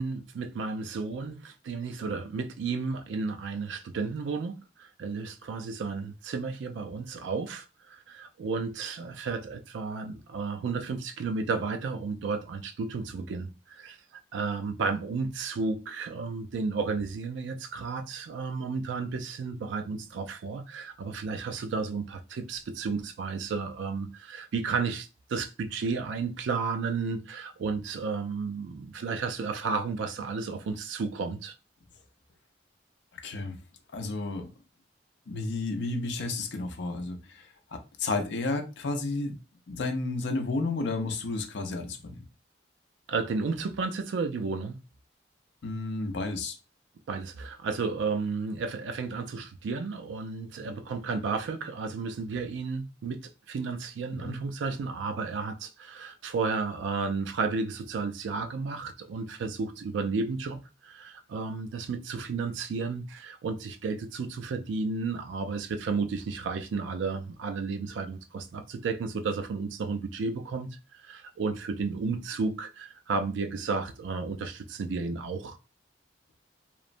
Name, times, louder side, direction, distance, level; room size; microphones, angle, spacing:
voice 1, 0.0-14.0 14.3-31.5 43.1-44.8 47.1-53.2 53.5-75.6, right 4 dB, 90° right, 0.4 m, -32 dB
voice 2, 33.1-33.6 33.9-34.5 35.3-39.4 39.7-42.2 45.6-46.6 54.1-54.4, left 3 dB, 70° left, 0.5 m, -32 dB
3.0 x 2.0 x 2.5 m
head